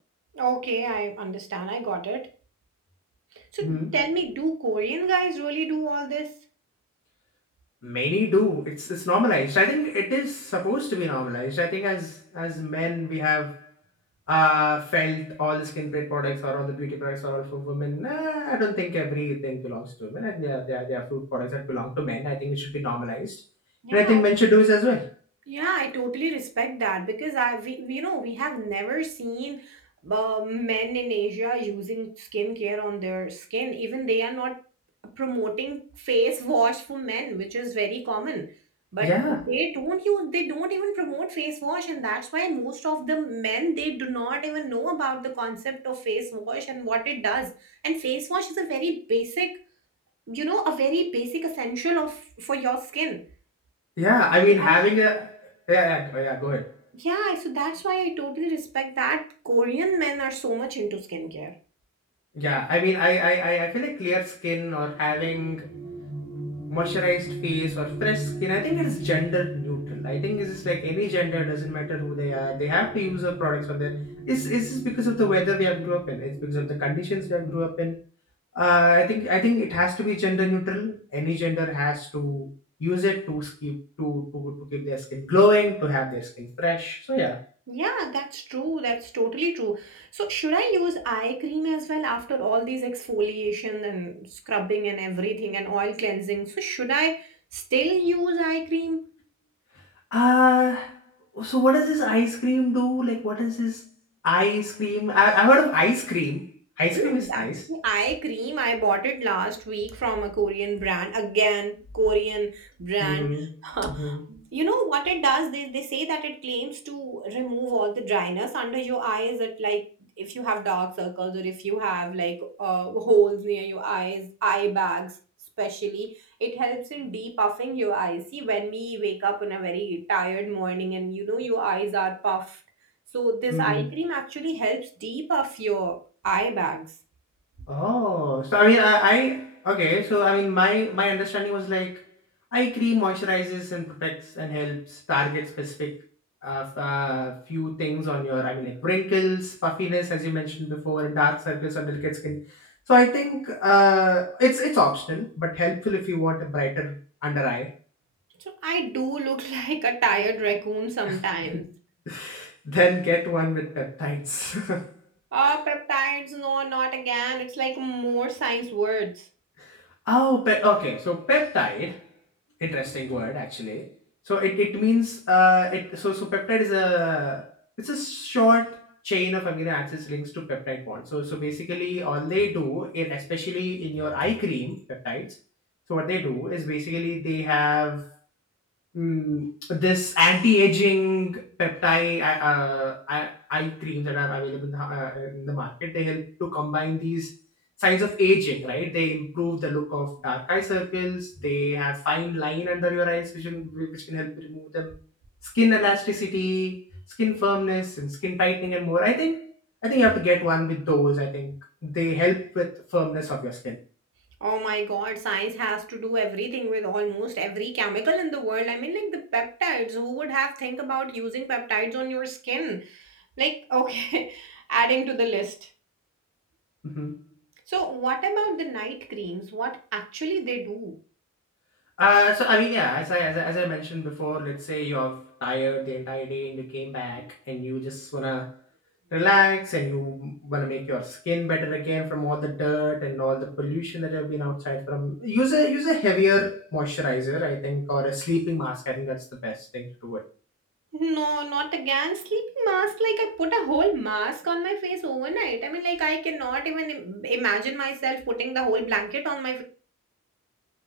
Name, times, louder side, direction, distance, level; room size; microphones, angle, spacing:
voice 1, 0.3-2.3 3.5-6.3 23.8-24.2 25.5-34.6 35.2-38.4 38.9-47.5 47.8-49.5 50.3-53.2 54.6-54.7 57.0-61.5 87.7-99.0 106.9-119.8 120.2-125.1 125.6-126.1 126.4-132.6 133.1-136.0 136.2-136.8 158.6-161.6 165.3-169.2 214.4-223.1 223.4-225.5 227.7-230.9 250.9-259.6, right 4 dB, 70° right, 0.5 m, -27 dB
voice 2, 3.6-3.9 7.8-13.7 14.3-23.3 23.9-25.1 39.0-39.4 54.0-56.7 62.4-65.7 66.7-74.0 74.3-78.0 78.5-82.5 82.8-87.4 100.1-101.0 101.3-103.9 104.2-106.5 106.8-107.6 113.0-113.5 114.0-114.2 133.5-133.8 137.7-142.0 142.5-146.0 146.4-152.6 152.9-156.9 157.2-157.7 161.1-161.2 162.1-164.9 169.6-169.8 170.1-172.0 172.6-173.9 174.2-177.5 177.8-185.3 185.9-188.1 188.9-197.3 197.8-204.9 205.5-206.8 207.2-209.5 209.8-211.5 211.8-213.8 226.8-227.1 232.0-238.5 239.1-250.2, left 1 dB, 75° left, 0.6 m, -24 dB
sound 1, 64.9-77.6, right 1 dB, 10° left, 0.9 m, -36 dB
3.2 x 2.1 x 2.3 m
head